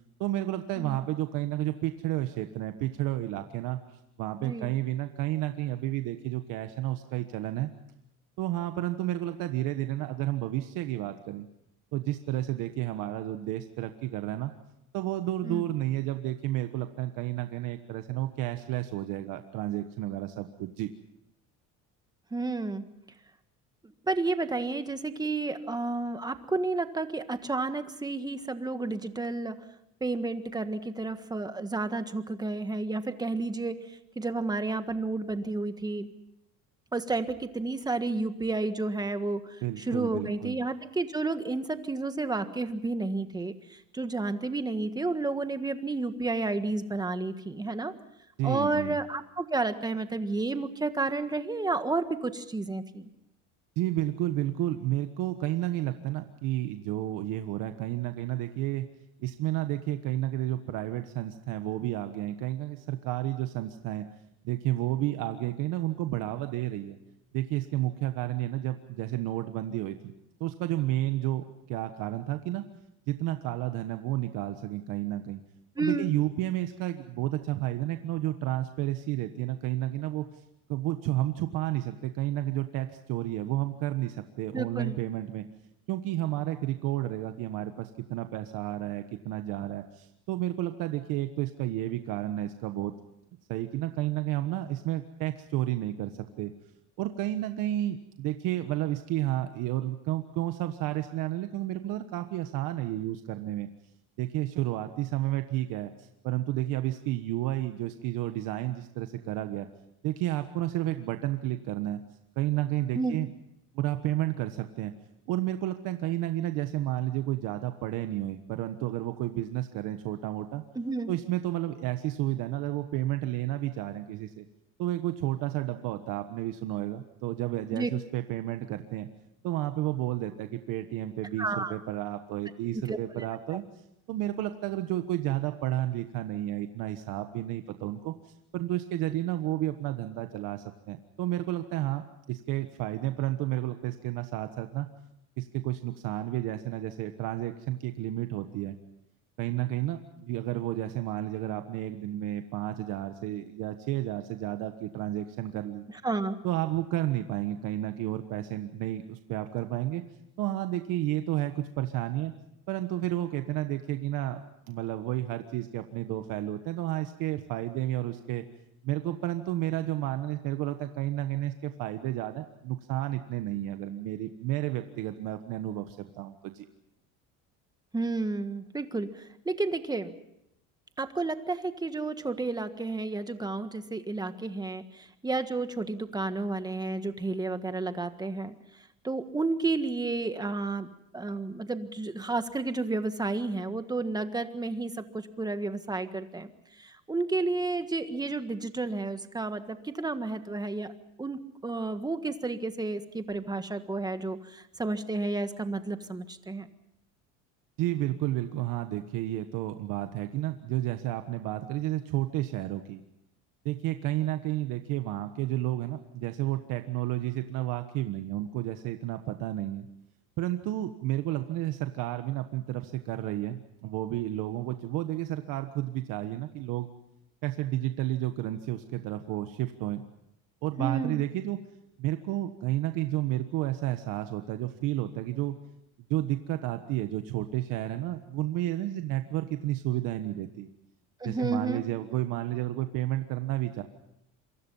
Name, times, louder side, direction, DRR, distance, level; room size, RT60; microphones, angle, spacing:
voice 1, 0.2-3.8 4.2-7.7 8.4-11.5 11.9-14.5 14.9-20.9 39.6-40.6 48.4-49.0 53.8-58.9 59.2-64.0 64.4-67.0 67.3-70.1 70.4-72.6 73.1-75.4 75.8-80.3 80.7-85.4 85.9-92.9 93.5-96.5 97.0-103.7 104.2-109.7 110.0-112.0 112.4-113.3 113.7-114.9 115.3-120.6 121.1-124.4 124.8-129.1 129.4-133.6 134.1-144.9 145.4-148.7 149.4-155.8 156.4-160.0 160.4-162.3 162.7-164.4 164.7-168.5 168.8-176.6 207.8-213.0 213.6-219.9 220.4-226.9 227.4-230.0 230.6-231.6 232.0-235.6 236.1-240.7 241.2-243.8, right 15 dB, 65° right, 7 dB, 1.4 m, -31 dB
voice 2, 4.4-4.7 15.4-15.6 22.3-22.8 24.0-29.5 30.0-33.7 34.1-36.1 36.9-47.9 48.4-53.1 75.8-76.1 84.5-85.0 112.9-113.2 120.7-121.1 127.7-127.9 131.4-131.8 132.9-133.3 133.5-133.6 156.0-156.4 177.9-180.1 181.0-188.5 189.0-190.9 191.1-196.5 196.8-200.9 201.2-206.7 230.8-231.2 241.2-241.8, right 3 dB, 10° right, 9 dB, 1.5 m, -31 dB
27.5 x 23.5 x 5.6 m, 0.80 s
cardioid pair, 130°, 35 cm